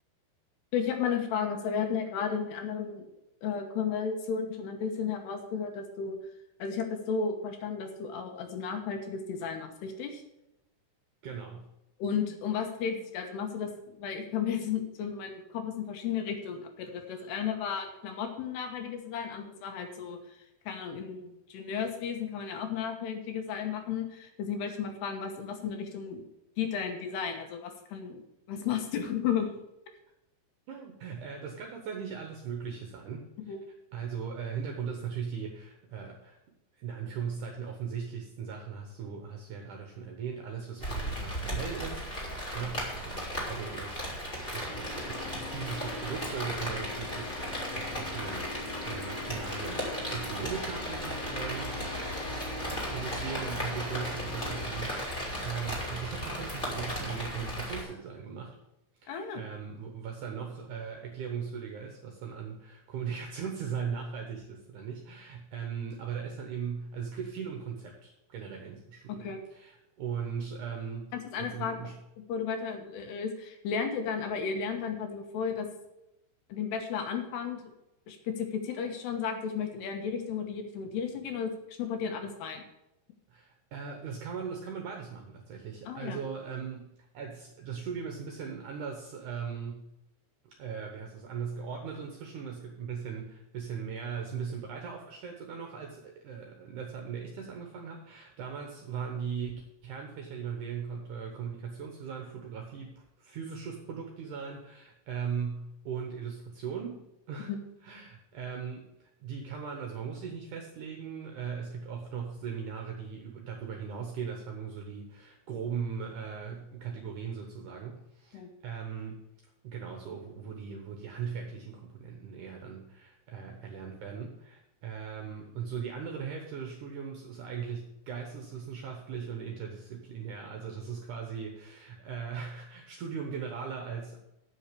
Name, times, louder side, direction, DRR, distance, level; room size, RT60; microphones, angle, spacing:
voice 1, 0.7-3.1 3.4-6.2 6.6-10.2 12.0-26.2 26.6-28.2 28.5-29.6 33.5-33.6 59.1-59.4 69.1-69.4 71.1-71.8 72.2-75.7 76.5-77.7 78.1-82.6 85.9-86.2 107.5-107.6 118.3-118.5, left 7 dB, 75° left, 5 dB, 3.2 m, -34 dB
voice 2, 11.2-11.7 17.1-17.3 30.7-33.5 33.9-36.4 36.8-51.8 52.7-58.6 59.0-71.1 71.4-72.0 83.3-89.9 90.6-107.0 107.3-107.5 107.8-119.2 119.6-134.2, right 6 dB, 70° right, 2 dB, 1.9 m, -39 dB
Rain, 40.8-57.8, equal, 20° left, 1.9 m, -36 dB
Organ, 44.7-55.6, left 2 dB, 50° left, 2.1 m, -43 dB
8.2 x 6.4 x 8.2 m, 0.89 s
omnidirectional pair, 5.0 m